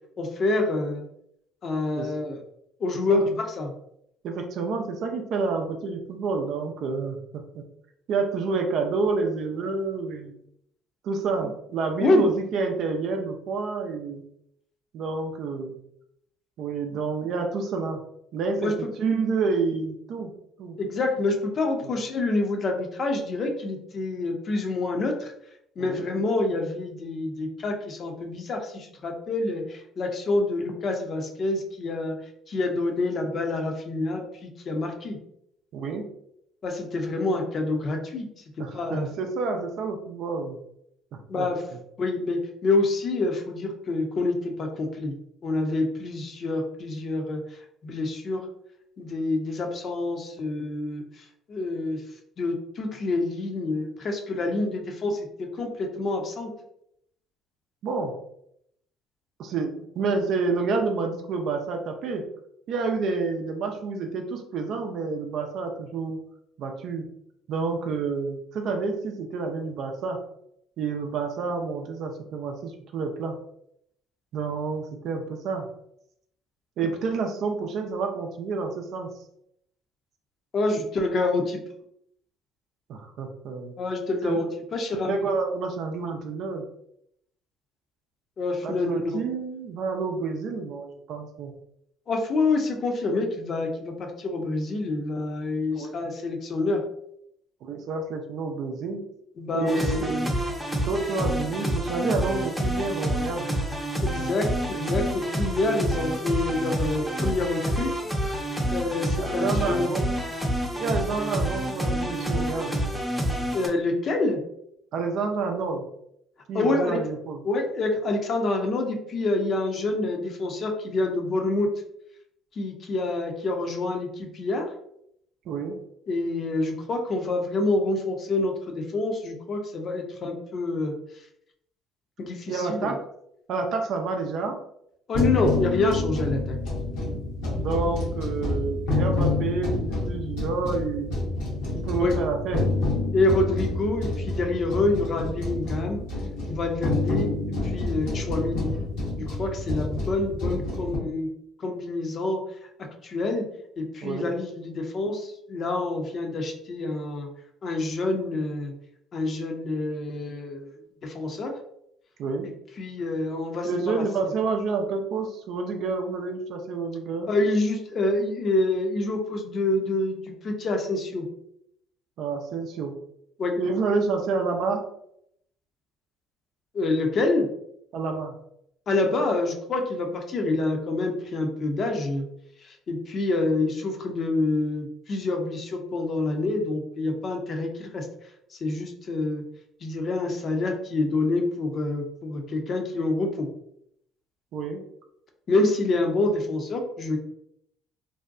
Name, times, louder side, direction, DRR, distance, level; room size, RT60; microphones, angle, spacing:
voice 1, 0.2-1.0 1.6-2.4 2.8-3.7 12.0-12.3 18.6-18.7 20.8-25.3 25.8-32.2 32.5-35.2 36.6-38.3 38.7-39.1 41.3-41.6 42.0-45.1 45.4-47.4 47.8-48.4 49.0-52.0 52.4-56.5 80.5-81.6 83.8-85.3 88.4-89.2 92.1-96.8 99.4-100.1 104.0-107.9 108.7-109.9 113.5-114.4 116.5-117.0 117.4-121.7 122.6-124.7 126.1-130.9 132.2-132.9 135.1-136.6 142.0-142.2 143.1-146.0 146.5-147.3 147.6-148.7 149.2-151.3 151.6-152.4 153.0-153.5 153.8-157.3 157.6-158.7 159.1-160.7 161.0-161.5 162.8-164.0 167.3-171.3 173.4-173.6 176.7-177.5 178.9-182.2 182.6-188.1 188.5-189.4 189.8-193.5 195.5-197.2, left 2 dB, 50° left, 3 dB, 0.6 m, -27 dB
voice 2, 4.2-7.4 8.1-10.4 11.0-14.2 14.9-15.7 16.6-18.0 18.3-20.3 20.6-20.8 21.8-21.9 25.8-26.0 35.7-36.1 38.6-40.6 41.1-41.5 57.8-58.1 59.4-62.3 62.7-66.2 66.6-67.1 67.5-70.2 70.8-73.4 74.3-75.7 76.8-79.1 82.9-83.7 84.2-84.5 85.0-86.6 88.6-91.5 95.7-96.0 97.6-99.0 99.5-100.3 100.9-103.5 109.2-110.1 110.8-112.7 114.9-115.8 116.5-117.4 125.5-125.8 132.5-133.0 133.5-134.6 137.6-141.2 141.7-142.7 154.0-154.3 162.2-162.5 163.6-167.3 172.2-172.9 173.6-174.8 177.9-178.3 194.5-194.8, right 4 dB, 65° right, 4 dB, 0.4 m, -29 dB
sound 1, 99.7-113.7, equal, ahead, 0.6 m, -28 dB
sound 2, 135.1-151.0, left 2 dB, 80° left, 0.8 m, -28 dB
2.6 x 2.2 x 2.5 m, 0.73 s
hypercardioid pair, 60°, 0 cm